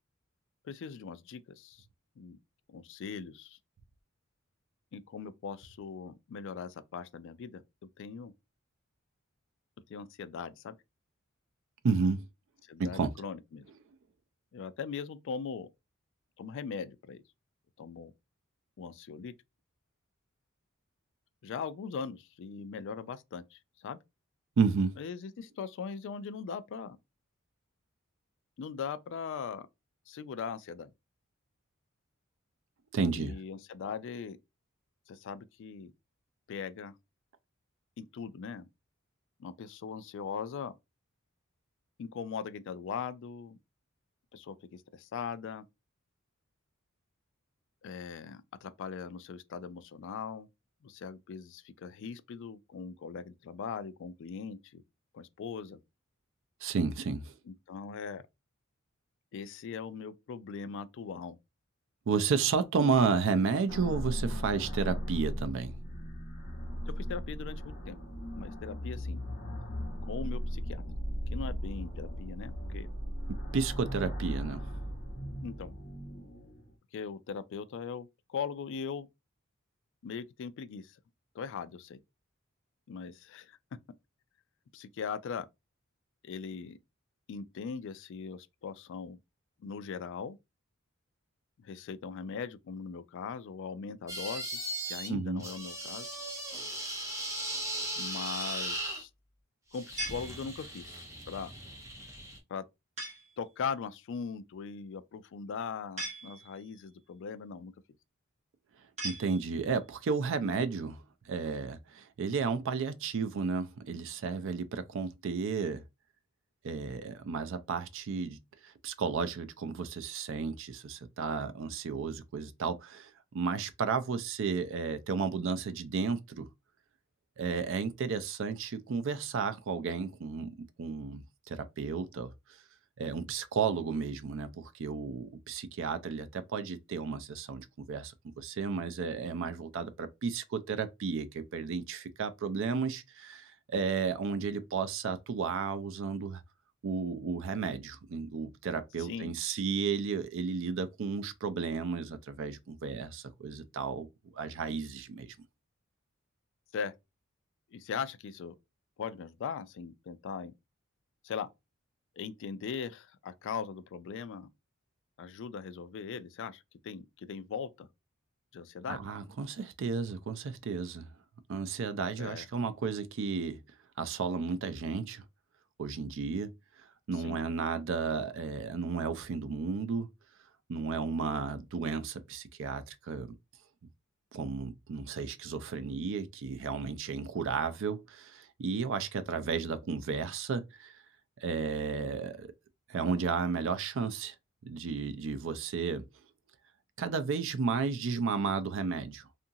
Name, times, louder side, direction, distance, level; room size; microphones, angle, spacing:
voice 1, 0.6-1.8 2.2-2.4 2.7-3.6 4.9-7.6 8.0-8.3 9.9-10.8 12.6-13.7 14.5-15.7 16.4-17.2 17.8-18.1 18.8-19.3 21.4-24.0 25.0-27.0 28.6-29.7 30.1-30.9 33.1-34.4 35.1-35.9 36.5-36.9 38.0-38.7 39.4-40.7 42.0-43.6 44.3-45.7 47.8-50.5 50.8-54.8 55.1-55.8 57.5-58.2 59.3-61.4 66.9-68.0 68.4-69.2 70.0-70.8 71.3-72.9 75.4-75.7 76.9-79.1 80.0-81.0 81.3-82.0 82.9-83.6 84.7-85.5 86.2-86.8 87.3-89.2 89.6-90.4 91.6-94.6 94.9-96.1 98.0-99.1 99.7-101.5 102.5-102.6 103.4-107.7 149.0-149.3 156.7-156.9 157.7-158.5 159.0-160.5 161.2-161.5 162.2-164.5 165.2-167.9 168.5-169.0 172.2-172.5 177.1-177.4, left 6 dB, 60° left, 0.3 m, -40 dB
voice 2, 11.8-12.3 12.8-13.1 24.6-25.0 32.9-33.4 56.6-57.3 62.1-65.8 73.5-74.7 95.1-95.4 109.0-115.8 116.6-126.5 127.4-132.3 133.0-146.4 146.8-154.1 154.3-155.4 168.9-171.1 171.5-173.6 174.0-175.2 175.8-176.5 177.1-180.1 180.7-183.3 184.3-190.9 191.4-192.5 192.9-194.3 194.6-196.1 197.0-199.2, right 5 dB, 65° right, 0.4 m, -33 dB
sound 1, 63.7-76.7, equal, 40° left, 0.9 m, -37 dB
sound 2, 94.1-95.1 95.4-99.0 99.7-102.4, right 1 dB, 15° right, 0.7 m, -38 dB
sound 3, 100.0-100.9 103.0-103.5 106.0-106.8 109.0-109.9, right 1 dB, 35° right, 1.2 m, -41 dB
2.8 x 2.5 x 2.7 m
head